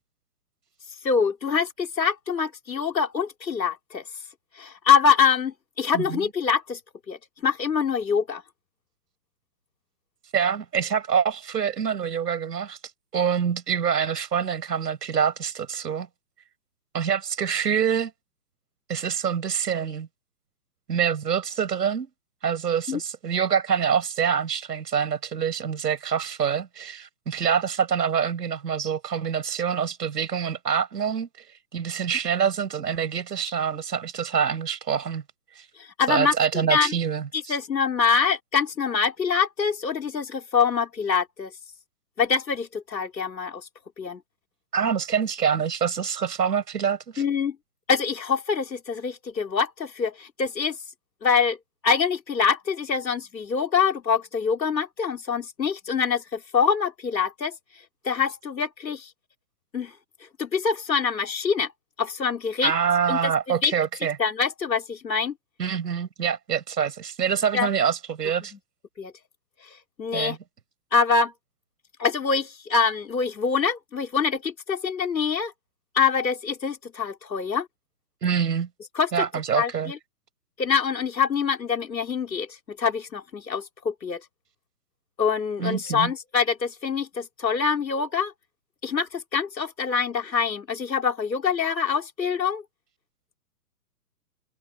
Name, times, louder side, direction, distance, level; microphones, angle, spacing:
voice 1, 1.0-4.0 4.6-6.8 7.1-8.4 22.9-23.0 36.0-36.9 37.5-41.5 42.2-43.6 44.0-44.2 47.2-47.6 47.9-50.8 51.2-51.6 51.8-57.5 58.1-59.1 59.7-59.9 60.4-61.7 62.0-62.7 63.1-63.3 63.6-63.7 64.2-65.3 67.5-67.7 69.0-69.1 70.0-70.4 70.9-71.3 72.0-75.5 76.0-77.7 79.0-79.1 79.6-80.0 80.6-84.2 85.2-88.3 88.8-92.6, left 6 dB, 85° left, 3.5 m, -25 dB
voice 2, 5.9-6.3 10.3-12.8 13.1-16.1 16.9-18.1 18.9-20.1 20.9-22.1 22.4-31.3 31.7-35.2 35.6-35.7 36.1-37.6 44.7-47.2 62.6-64.2 65.6-68.5 70.1-70.4 78.2-78.7 79.1-79.9 85.6-86.1, right 7 dB, 70° right, 7.1 m, -25 dB
hypercardioid pair, 140°, 50 cm